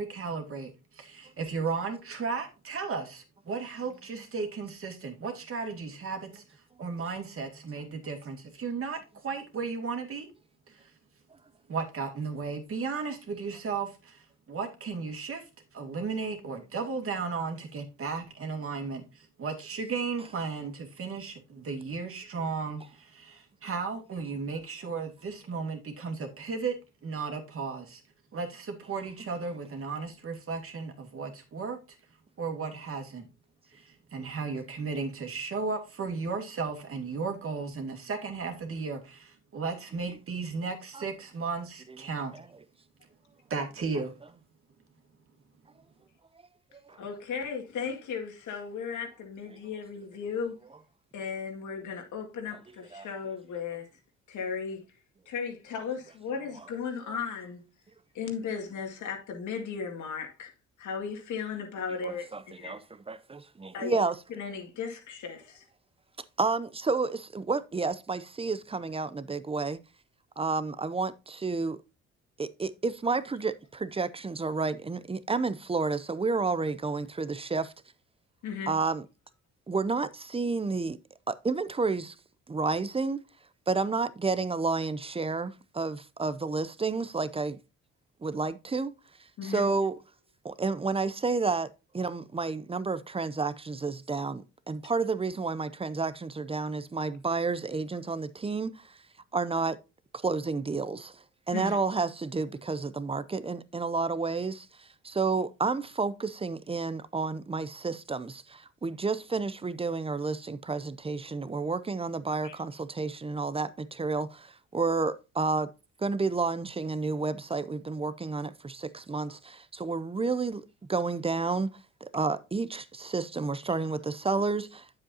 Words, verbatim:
Recalibrate. If you're on track, tell us what helped you stay consistent. What strategies, habits, or mindsets made the difference? If you're not quite where you want to be, what got in the way? Be honest with yourself. What can you shift, eliminate, or double down on to get back in alignment? What's your game plan to finish the year strong? How will you make sure this moment becomes a pivot, not a pause? Let's support each other with an honest reflection of what's worked or what hasn't, and how you're committing to show up for yourself and your goals in the second half of the year. Let's make these next six months count. Back to you. Okay, thank you. So we're at the mid-year review, and we're going to open up the show with Terry. Terry, tell us what is going on in business at the mid-year mark. How are you feeling about you it? Something else for breakfast? Are you yes. looking at any disc shifts? Um, so what? Yes, my C is coming out in a big way. Um, I want to, if my proje- projections are right, and I'm in Florida, so we're already going through the shift. Mm-hmm. Um, we're not seeing the uh, inventories rising, but I'm not getting a lion's share of, of the listings like I would like to. Mm-hmm. So, and when I say that, you know, my number of transactions is down. And part of the reason why my transactions are down is my buyers agents on the team are not closing deals. And that all has to do because of the market in, in a lot of ways. So I'm focusing in on my systems. We just finished redoing our listing presentation. We're working on the buyer consultation and all that material. We're uh, going to be launching a new website. We've been working on it for six months. So we're really going down uh, each system. We're starting with the sellers,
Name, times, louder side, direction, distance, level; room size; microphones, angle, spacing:
voice 1, 0.0-6.4 6.8-10.3 10.7-10.9 11.7-15.5 15.7-26.8 27.0-28.0 28.3-32.0 32.4-33.3 33.7-42.3 43.5-44.1, right 4 dB, 45° right, 2.2 m, -35 dB
voice 2, 47.0-50.6 51.1-53.9 54.3-54.8 55.3-57.6 58.1-60.5 60.8-62.8 63.7-64.0 64.3-65.6 78.4-78.8 89.4-89.7 101.5-101.8 112.4-112.6, left 6 dB, 75° left, 2.2 m, -36 dB
voice 3, 62.0-62.8 63.1-64.2 66.4-69.8 70.4-71.8 72.4-77.7 78.7-79.0 79.7-81.0 81.3-82.1 82.5-83.2 83.7-87.6 88.2-88.9 89.4-89.9 90.4-91.7 91.9-98.8 99.3-99.8 100.2-101.1 101.5-104.7 105.0-115.7 116.0-120.6 120.9-121.7 122.0-124.9, right 4 dB, 20° right, 0.6 m, -30 dB
9.0 x 7.5 x 2.8 m
cardioid pair, 90°, 30 cm